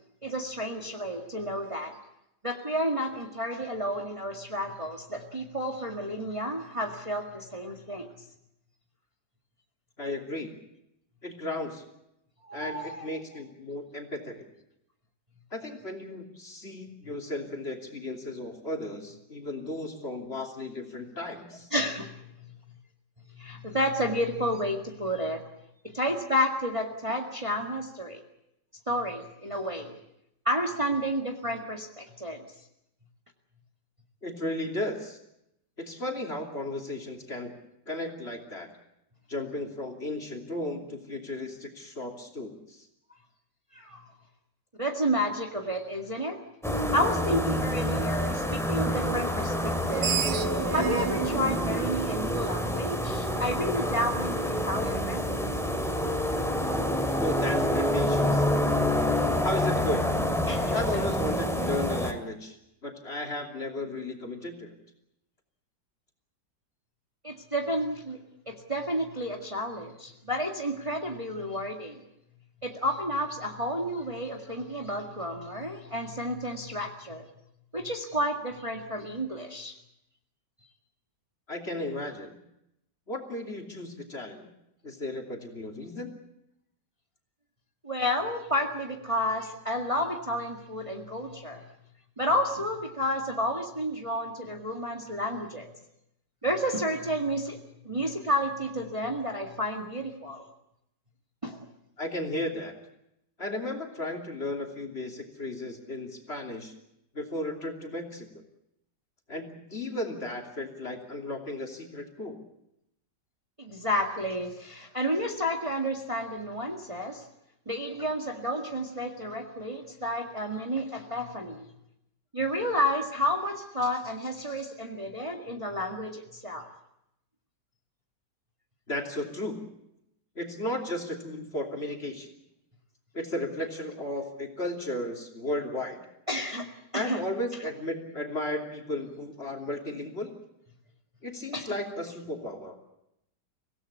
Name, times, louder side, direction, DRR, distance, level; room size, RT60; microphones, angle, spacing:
voice 1, 0.2-2.0 2.4-8.1 12.4-13.1 21.7-22.2 23.3-25.4 25.8-28.2 28.9-30.0 30.5-32.4 43.7-44.0 44.8-46.4 46.9-50.3 50.7-55.6 60.5-60.8 67.2-68.2 68.5-72.0 72.6-77.2 77.7-79.7 87.8-91.6 92.2-95.7 96.4-97.6 97.8-100.4 101.4-101.7 113.6-117.2 117.7-121.7 122.3-126.7 136.3-136.7 136.9-137.2 141.5-141.7, equal, 20° right, 2 dB, 1.9 m, -31 dB
voice 2, 10.0-10.6 11.2-11.8 12.5-14.4 15.5-21.7 34.2-35.2 35.8-37.5 37.9-38.7 39.3-42.9 57.2-58.5 59.4-60.1 60.7-62.6 62.8-64.7 81.5-82.3 83.1-84.5 84.8-86.1 102.0-102.7 103.4-106.7 107.1-108.3 109.3-112.4 128.9-129.6 130.3-132.3 133.1-136.0 136.9-140.3 141.2-142.8, left 1 dB, 35° left, 2 dB, 3.3 m, -34 dB
sound 1, 46.6-62.1, equal, ahead, 2.3 m, -27 dB
Screech, 49.7-52.9, right 6 dB, 70° right, 1.9 m, -32 dB
25.5 x 17.5 x 8.4 m, 0.82 s
omnidirectional pair, 1.8 m